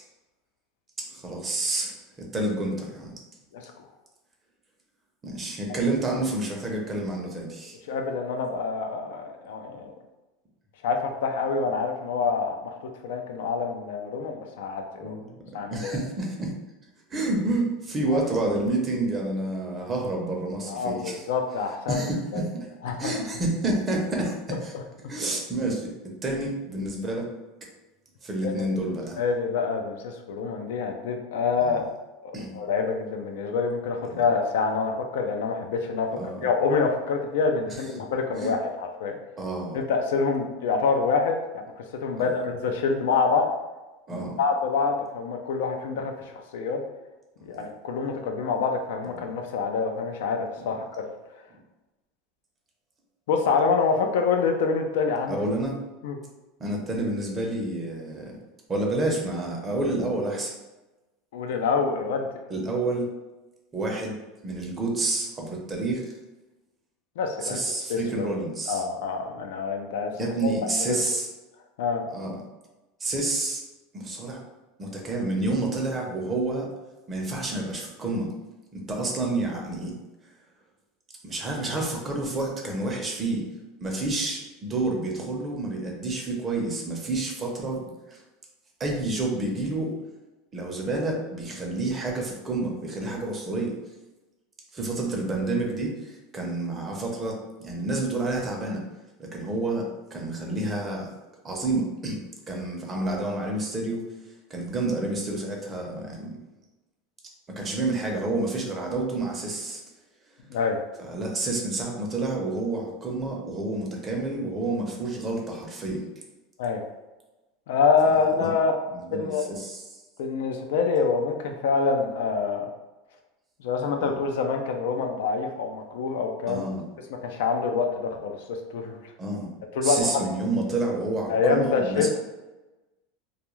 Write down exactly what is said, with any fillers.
خلاص التالت جونتر يا عم. اسكو ماشي، اتكلمت عنه فمش محتاج اتكلم عنه تاني. مش قابل ان انا ابقى يعني مش عارف ارتاح قوي وانا عارف ان هو محطوط في رانك انه اعلى من رومان، بس هعدي في وقت بعد الميتنج يعني انا ههرب بره مصر اه فيه. بالظبط احسن. ماشي، التاني بالنسبة لك في الاتنين دول بقى. هذه بقى بمسيسكو رومان دي هتبقى مرعبة جدا بالنسبة لي، ممكن اخد فيها ساعة ان انا افكر، لان انا ما حبيتش ان انا افكر فيها، عمري ما فكرت فيها، لان الاتنين بالنسبة لي كانوا واحد حرفيا. اه انت تأثيرهم يعتبر واحد، يعني قصتهم بدأت زي شيلد مع بعض اه بعد بعض، فهم كل واحد فيهم دخل في شخصيات، يعني كلهم متقاربين مع بعض، فهم كانوا نفس العداوة، فانا مش عارف الصراحة افكر. بص على ما انا بفكر، قول لي انت مين التاني عندك؟ اقول انا مم. انا التاني بالنسبة لي آه، ولا بلاش، ما اقول الاول احسن. قول الاول ودي. الاول واحد من الجوتس عبر التاريخ، بس يعني سيس فريكن سيسكو رولينز. اه اه انا انت يا اسمه ابني سيس اه اه سيس مصارع متكامل من يوم ما طلع، وهو ما ينفعش ما يبقاش في القمة. انت اصلا يعني مش عارف مش عارف افكر له في وقت كان وحش فيه، مفيش دور بيدخل له ما بيأديش فيه كويس، مفيش فترة اي جوب بيجيله لو زبالة بيخليه حاجة في القمة، بيخليه حاجة أسطورية. في فترة البانديميك دي كان معاه فترة يعني الناس بتقول عليها تعبانة، لكن هو كان مخليها عظيمة. كان عامل عداوة مع ريم ستيريو، كانت جامدة. ريم ستيريو ساعتها يعني ما كانش بيعمل حاجة، هو ما فيش غير عداوته مع سيس. ايوه فلا سيس من ساعة ما طلع وهو على القمة، وهو متكامل، وهو ما فيهوش غلطة حرفيا. ايوه آه فلا انا بالنسبة لي بالن- سيس بالنسبة لي هو ممكن فعلا آه زي مثلا ما انت بتقول زمان كان رومان ضعيف او مكروه او الكلام ده، اه بس ما كانش عنده الوقت ده خالص، بس طول اه طول الوقت سيس من حتى يوم ما طلع وهو على ايام ذا القمة الناس شيلد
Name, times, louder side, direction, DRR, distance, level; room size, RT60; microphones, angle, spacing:
voice 1, 1.1-1.9 2.2-3.1 5.2-7.8 15.0-15.3 15.7-16.5 17.1-21.2 21.9-22.7 23.0-24.7 25.1-27.3 28.2-29.2 31.6-31.8 32.3-32.5 34.1-34.2 36.1-36.5 38.4-38.5 39.4-39.8 42.2-42.4 44.1-44.4 47.4-47.6 49.1-49.3 55.3-55.8 56.6-58.4 58.7-60.5 62.5-63.1 63.7-64.2 64.4-66.1 67.4-68.8 70.1-71.3 72.1-72.4 73.0-73.6 73.9-74.4 74.8-76.7 77.1-78.3 78.7-79.9 81.2-83.5 83.8-87.8 88.1-88.2 88.8-89.9 90.5-93.8 94.7-98.8 99.3-101.1 101.4-102.2 102.5-104.0 104.5-106.4 107.5-109.8 111.0-116.0 118.3-118.5 118.9-120.0 124.0-124.2 126.5-126.8 129.2-129.5 129.8-132.2, right 2 dB, 25° right, 0 dB, 0.7 m, -29 dB
voice 2, 7.9-9.9 10.8-12.8 13.0-15.1 15.5-16.0 18.1-18.3 20.7-22.0 22.3-22.4 22.8-23.1 28.4-28.6 29.2-31.8 32.2-36.1 36.4-39.2 39.7-41.6 42.0-43.5 44.1-46.1 46.5-46.8 47.5-51.1 53.3-55.4 56.0-56.2 61.3-62.3 67.2-67.6 67.9-68.3 68.7-71.0 71.8-72.0 110.5-110.8 116.6-116.8 117.7-118.8 119.1-119.5 120.2-122.7 123.6-126.6 127.2-128.9 129.7-130.2 131.3-132.1, left 5 dB, 80° left, 4 dB, 0.4 m, -26 dB
2.3 x 2.2 x 3.0 m, 1.1 s
supercardioid pair, 120°, 0 cm